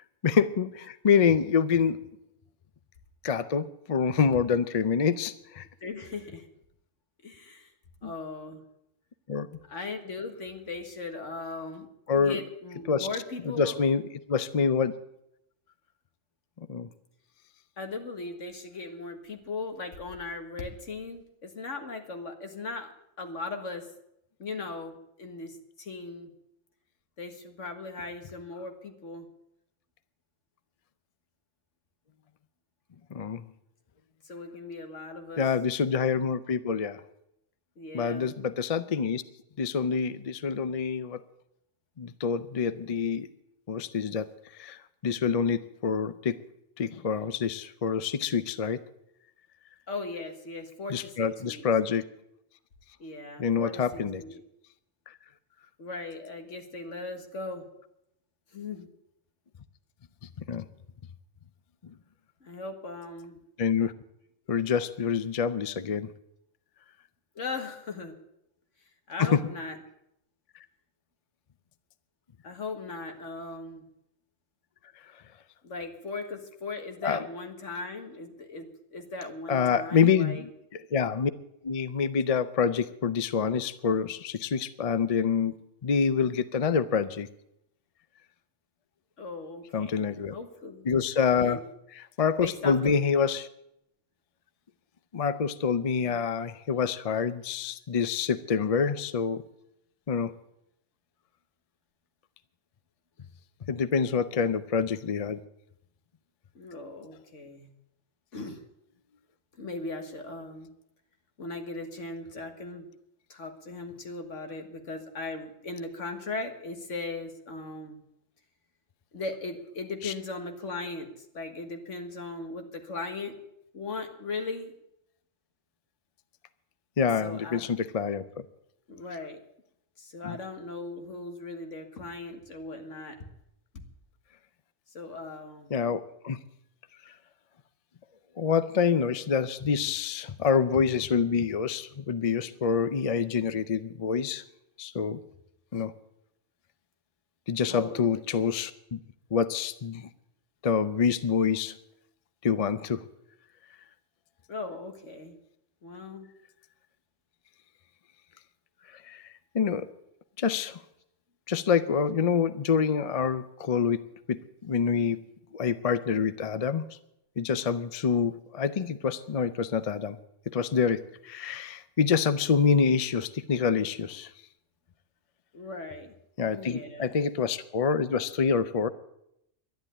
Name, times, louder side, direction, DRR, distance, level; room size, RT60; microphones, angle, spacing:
voice 1, 0.2-2.0 3.2-5.7 8.0-8.1 9.3-9.5 12.1-12.4 12.9-13.1 13.5-14.0 14.3-14.9 16.7-16.9 33.1-33.5 35.4-37.0 37.9-39.2 39.6-41.2 42.0-43.3 43.7-46.4 46.8-48.8 50.9-52.0 53.4-54.2 60.5-60.6 63.6-63.9 64.5-66.1 69.2-69.4 77.0-77.2 79.5-80.5 80.9-81.3 81.6-85.5 85.8-87.3 89.7-90.3 90.9-91.6 92.2-93.5 95.1-99.4 100.1-100.3 103.7-105.4 120.0-120.1 127.0-128.2 130.2-130.4 135.7-136.4 137.1-137.2 138.4-144.4 144.8-145.2 145.7-145.9 147.5-149.0 149.3-150.1 150.6-151.8 152.4-153.0 159.0-159.9 160.4-160.8 161.5-165.2 165.5-166.9 167.4-170.2 170.5-174.3 176.4-178.9, left 6 dB, 40° left, 13 dB, 0.5 m, -26 dB
voice 2, 5.8-6.5 7.2-7.7 8.0-8.6 9.7-11.9 12.1-13.9 17.8-22.9 23.2-23.9 24.4-26.3 27.2-29.3 34.2-35.6 37.8-38.3 49.9-51.7 53.0-54.4 55.8-57.7 58.5-58.9 62.4-63.4 67.4-68.2 69.1-69.8 72.4-73.9 75.6-80.4 89.2-90.9 91.3-91.6 92.4-93.0 104.3-104.5 106.6-107.7 108.3-108.6 109.5-110.7 111.4-112.9 113.3-118.0 119.1-123.4 123.7-124.7 127.1-127.7 128.9-129.4 130.0-133.2 134.9-135.7 147.7-148.2 154.5-155.4 155.8-156.3 175.5-176.1 176.5-177.1, left 3 dB, 70° left, 5 dB, 2.0 m, -38 dB
11.5 x 11.0 x 8.8 m, 0.80 s
omnidirectional pair, 1.3 m